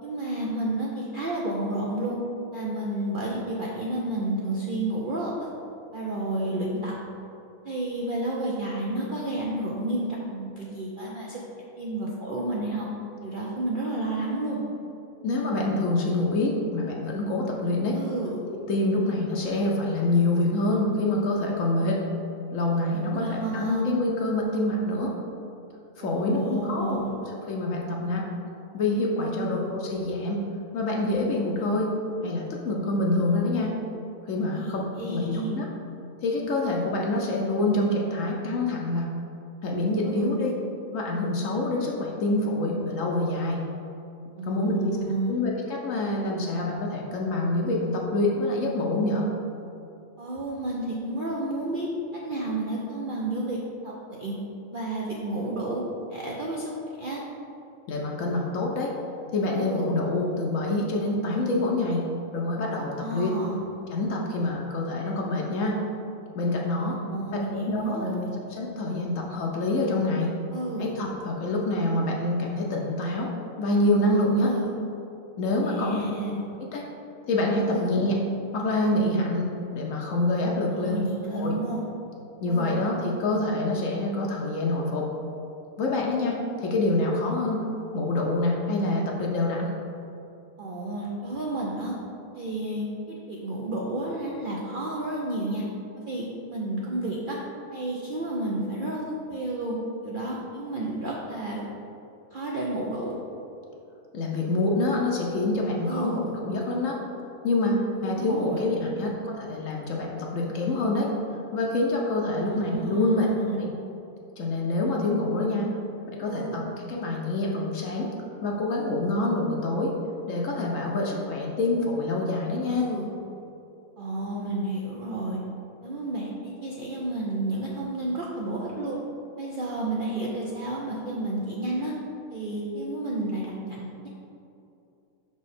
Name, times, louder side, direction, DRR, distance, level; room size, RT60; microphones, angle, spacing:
voice 1, 0.0-2.2 2.5-5.5 5.9-7.0 7.6-11.4 11.8-12.9 13.2-14.6 17.9-18.4 22.9-23.8 26.0-27.1 29.2-29.5 34.5-35.5 40.0-40.4 44.4-45.3 50.2-54.4 54.7-55.8 56.1-57.2 59.5-59.8 63.0-63.6 66.8-68.4 70.5-70.9 74.4-74.6 75.6-76.3 77.7-78.0 80.7-81.8 82.5-82.8 90.6-91.9 92.3-95.6 96.1-97.4 97.7-99.0 99.3-99.8 100.0-101.7 102.3-103.1 105.8-106.3 107.9-108.6 112.3-113.6 116.3-116.5 122.6-123.1 124.0-125.4 125.8-129.0 129.4-131.9 132.3-134.1, right 2 dB, 55° right, -3 dB, 0.6 m, -31 dB
voice 2, 15.2-18.0 18.7-22.0 22.5-25.1 26.0-27.0 27.5-28.2 28.7-30.5 30.7-31.9 32.2-33.8 34.3-35.7 36.2-39.1 39.6-40.5 40.9-43.6 44.4-45.0 45.3-49.3 57.9-58.9 59.3-62.1 62.3-63.3 63.9-65.8 66.3-67.0 67.3-68.1 68.5-70.3 70.8-73.3 73.6-74.5 75.4-76.0 76.7-76.8 77.3-78.2 78.5-79.5 79.7-81.0 81.3-81.5 82.4-85.1 85.8-87.7 87.9-89.7 104.1-107.0 107.4-111.1 111.5-113.3 113.6-113.7 114.4-115.7 116.1-116.6 116.9-118.1 118.4-119.9 120.3-122.8, left 2 dB, 70° left, -1 dB, 1.0 m, -26 dB
5.4 x 4.8 x 4.2 m, 2.7 s
omnidirectional pair, 1.5 m